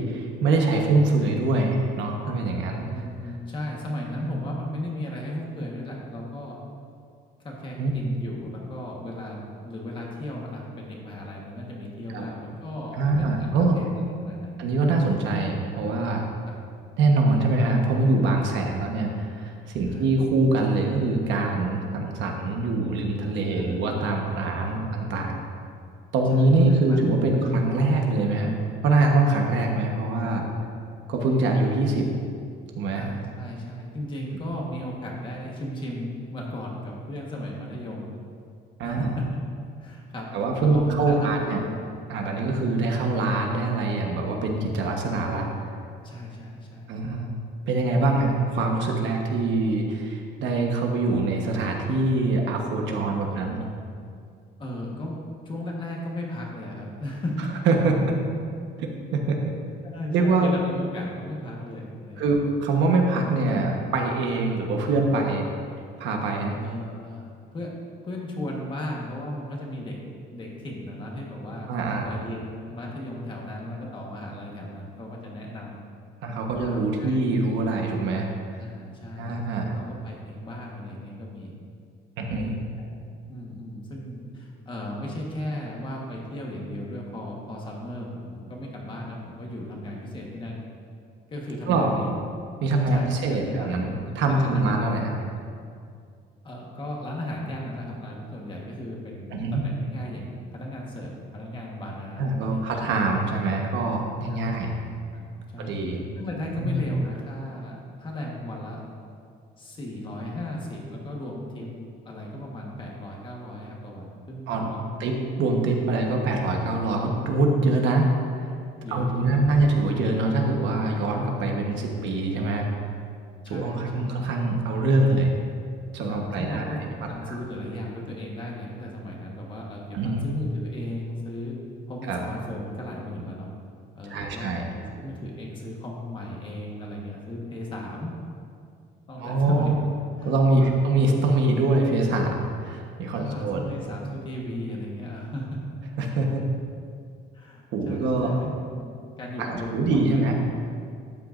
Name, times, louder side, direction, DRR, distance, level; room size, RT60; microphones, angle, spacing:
voice 1, 0.0-2.8 4.2-4.3 7.8-7.9 12.1-12.3 12.9-13.8 14.6-16.3 17.0-25.4 26.1-28.5 28.8-30.5 31.1-32.1 32.8-33.0 38.8-39.1 40.3-41.6 42.1-45.5 46.9-47.3 47.7-53.6 57.7-58.1 58.8-59.5 60.1-60.5 62.2-65.4 66.0-66.6 71.7-72.1 76.2-78.3 79.2-79.7 82.2-82.6 91.7-91.9 92.6-95.1 99.3-99.6 102.2-104.7 105.6-106.0 106.6-106.8 114.5-114.7 115.0-115.1 115.4-118.1 118.9-122.7 123.5-125.3 125.9-126.8 127.3-127.4 129.9-130.2 132.1-132.2 134.1-134.6 139.2-139.7 140.2-143.7 146.0-146.4 147.7-148.4 149.4-150.3, right 2 dB, 75° right, 1 dB, 1.2 m, -24 dB
voice 2, 2.8-6.6 7.4-13.5 13.8-14.6 16.5-16.6 19.8-20.2 23.5-23.8 24.6-24.9 26.3-27.0 27.4-27.5 32.9-38.1 38.8-39.3 39.8-41.9 46.0-47.1 48.1-48.3 53.3-53.7 54.6-55.2 55.4-57.5 59.8-62.4 66.5-67.7 68.0-70.0 70.3-71.7 72.0-75.8 76.6-77.2 78.6-81.5 82.3-82.8 83.3-90.6 91.3-92.1 92.9-93.7 94.3-95.0 96.4-102.6 104.4-104.8 105.1-105.8 106.2-108.8 109.6-111.7 112.0-115.1 118.8-119.7 121.8-121.9 123.4-124.2 126.1-131.6 131.9-133.5 134.0-138.1 139.1-139.7 140.2-140.7 143.1-145.6 147.3-150.2, left 1 dB, 25° left, -2 dB, 1.4 m, -36 dB
12.0 x 9.0 x 2.6 m, 2.3 s
cardioid pair, 180°, 19 cm